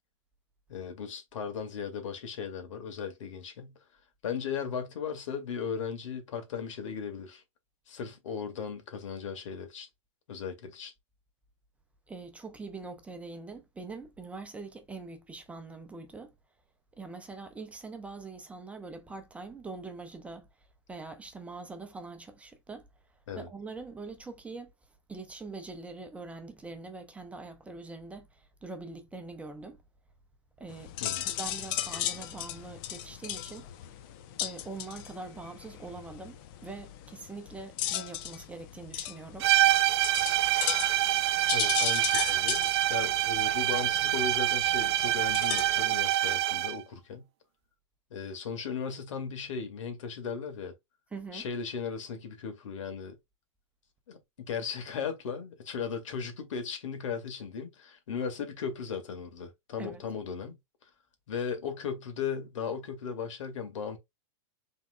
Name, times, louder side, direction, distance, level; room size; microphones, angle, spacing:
voice 1, 0.7-3.8 4.2-7.4 7.9-9.9 10.3-10.9 23.3-23.5 31.0-31.3 41.5-47.3 48.1-50.7 51.3-53.2 54.1-60.9 61.3-64.0, left 6 dB, 80° left, 2.0 m, -37 dB
voice 2, 12.1-16.3 17.0-22.9 23.4-24.7 25.1-29.8 30.6-30.9 31.2-33.7 34.4-39.5 51.1-51.5 59.8-60.0, right 3 dB, 10° right, 0.8 m, -43 dB
sound 1, 30.7-45.8, left 12 dB, 45° left, 0.7 m, -37 dB
sound 2, 39.4-46.8, right 14 dB, 60° right, 0.5 m, -26 dB
5.8 x 3.7 x 2.2 m
supercardioid pair, 150°, 16 cm